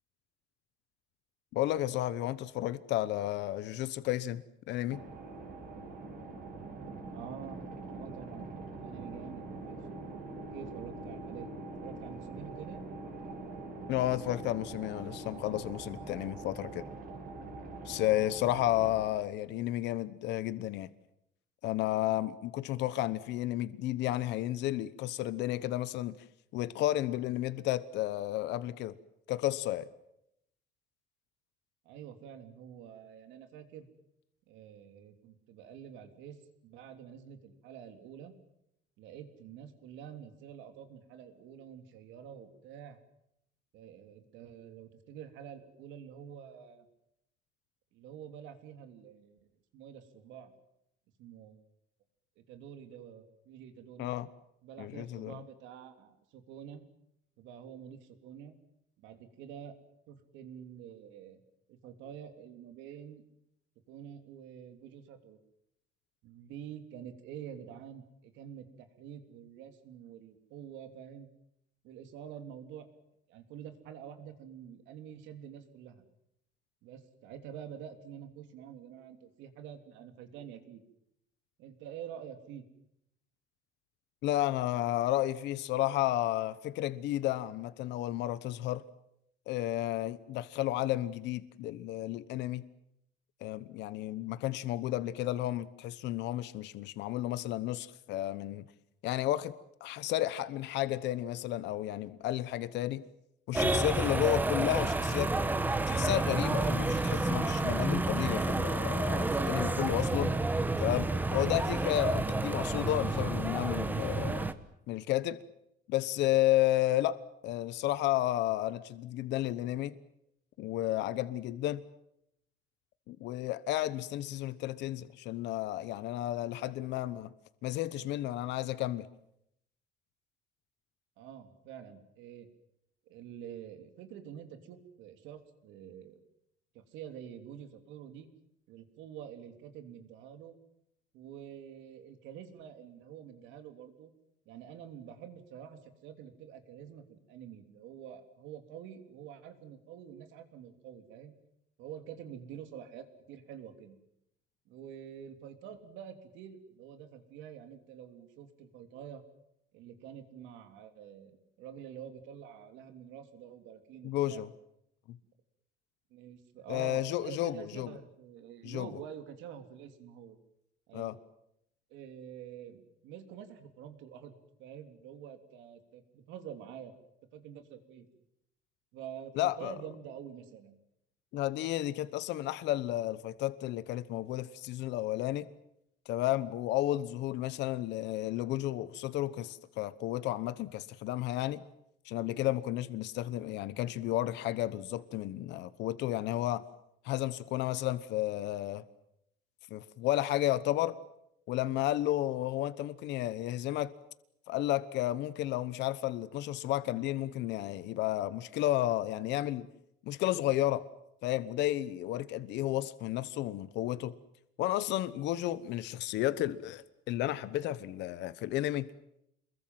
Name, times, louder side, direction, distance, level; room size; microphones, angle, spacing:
voice 1, 1.5-5.0 13.9-16.8 17.8-20.9 21.6-26.2 26.5-29.0 29.3-29.9 54.0-54.3 54.8-55.4 84.2-88.8 89.5-92.7 93.4-98.7 99.0-99.5 99.8-103.0 103.5-105.3 105.9-110.3 110.8-114.5 114.9-115.4 115.9-117.2 117.4-119.9 120.6-121.8 123.1-127.3 127.6-129.1 164.0-164.5 166.7-168.0 168.6-168.9 170.9-171.1 179.4-179.7 181.3-185.5 186.1-191.6 192.0-196.6 197.0-198.8 199.7-201.0 201.5-203.9 204.5-209.7 210.1-210.8 211.2-214.1 214.6-218.9, left 14 dB, 70° left, 1.0 m, -32 dB
sound 1, 4.9-19.1, right 3 dB, 50° right, 5.7 m, -44 dB
voice 2, 7.1-7.6 7.9-8.5 8.8-10.0 10.5-11.5 11.8-12.8 31.8-33.9 34.5-36.4 36.6-38.3 39.0-43.0 43.7-46.8 47.9-49.4 49.7-50.5 51.2-51.6 52.4-54.1 54.6-56.8 57.4-58.6 59.0-59.8 60.1-61.4 61.7-63.2 63.9-65.4 66.2-71.3 71.8-72.9 73.3-76.0 76.8-80.8 81.6-82.6 131.2-132.5 133.1-136.2 136.7-138.3 138.7-140.5 141.1-144.1 144.4-151.3 151.8-154.0 154.6-159.2 159.7-164.4 166.1-170.4 170.9-171.1 171.9-174.3 174.6-177.0 177.3-178.1 178.9-180.8, right 9 dB, 85° right, 3.4 m, -47 dB
sound 2, 103.5-114.5, right 2 dB, 10° right, 1.1 m, -30 dB
28.0 x 22.0 x 7.7 m
cardioid pair, 165°, 19 cm